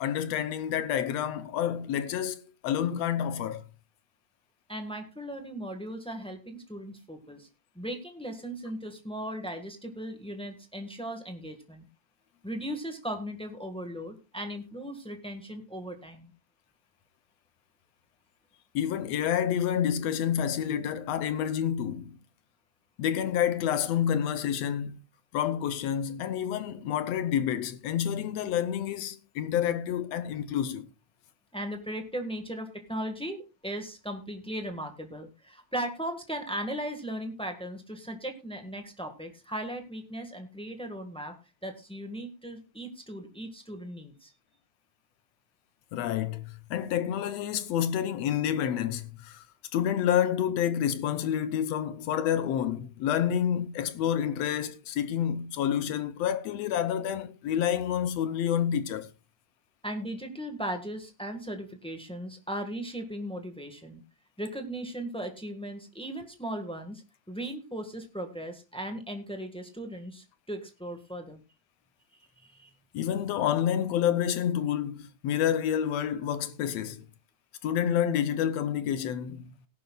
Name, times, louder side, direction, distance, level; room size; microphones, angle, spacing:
voice 1, 0.0-3.7 18.7-22.2 23.0-25.0 25.3-30.9 45.9-49.5 49.7-59.1 72.9-77.1 77.6-79.4, left 9 dB, 70° left, 1.8 m, -28 dB
voice 2, 4.7-7.5 7.7-11.8 12.4-16.3 31.5-41.3 41.6-44.3 59.8-64.0 64.4-67.0 67.3-71.4 72.4-72.7, right 1 dB, 10° left, 0.4 m, -37 dB
18.5 x 11.0 x 2.3 m
omnidirectional pair, 3.3 m